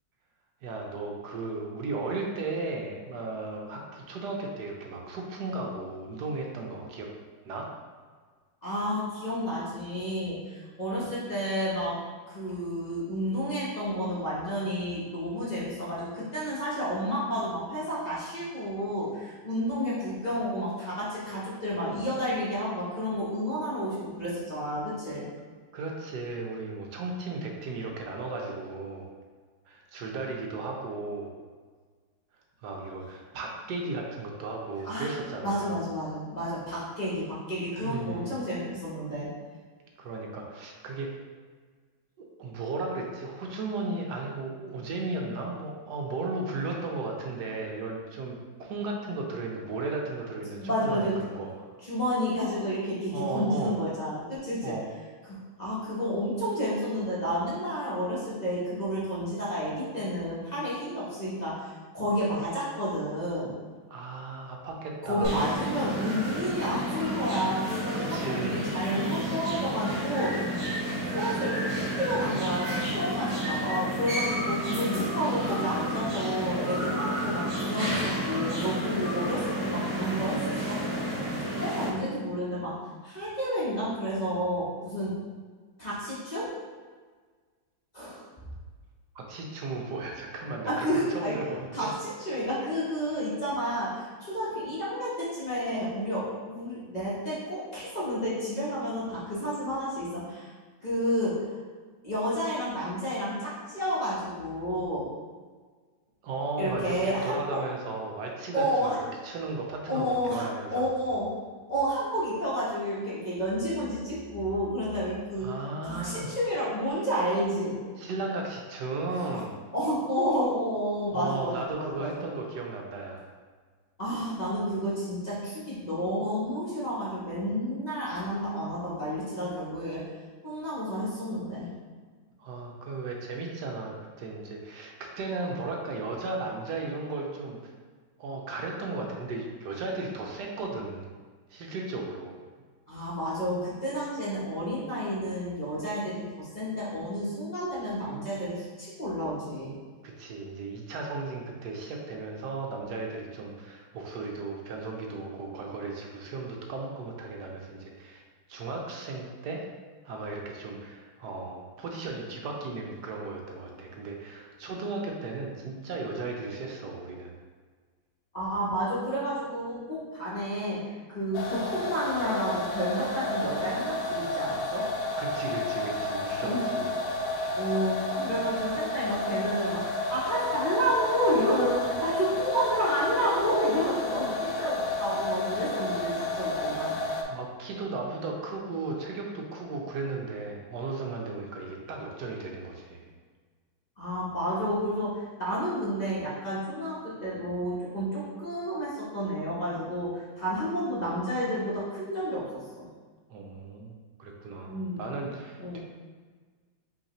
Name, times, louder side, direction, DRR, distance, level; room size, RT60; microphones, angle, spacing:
voice 1, 0.6-7.1 7.4-7.7 25.7-29.1 29.7-31.3 32.6-35.8 37.8-38.3 40.0-41.2 42.2-51.7 53.1-53.7 54.6-54.9 63.9-65.4 67.9-68.7 89.1-90.9 91.1-91.9 106.2-110.9 115.4-116.3 118.0-119.6 121.1-123.2 132.4-137.7 138.2-141.1 141.5-142.4 150.0-158.2 158.5-159.6 160.0-167.3 175.2-176.9 177.4-177.5 181.9-182.0 187.3-193.1 203.3-203.9 204.2-205.8, right 3 dB, 70° right, 0 dB, 1.1 m, -35 dB
voice 2, 8.6-12.0 12.3-25.2 34.8-35.1 35.4-39.3 50.6-51.2 51.8-54.7 55.2-63.5 65.0-70.5 70.8-82.8 83.0-85.2 85.8-86.6 87.9-88.2 90.6-91.4 91.7-100.5 100.8-101.6 102.0-105.1 106.6-107.6 108.5-109.0 109.9-110.4 110.7-111.3 111.7-115.5 115.8-117.8 119.2-119.4 119.7-122.2 124.0-130.0 130.4-131.7 142.9-149.7 168.3-174.9 176.4-176.6 177.2-186.9 194.0-202.9 204.7-205.1 205.6-205.8, equal, 35° left, -9 dB, 0.7 m, -30 dB
sound 1, 65.2-81.9, right 1 dB, 45° right, 0.4 m, -31 dB
sound 2, 171.3-187.2, left 2 dB, 75° left, 0.8 m, -31 dB
5.3 x 3.3 x 3.0 m, 1.5 s
omnidirectional pair, 2.2 m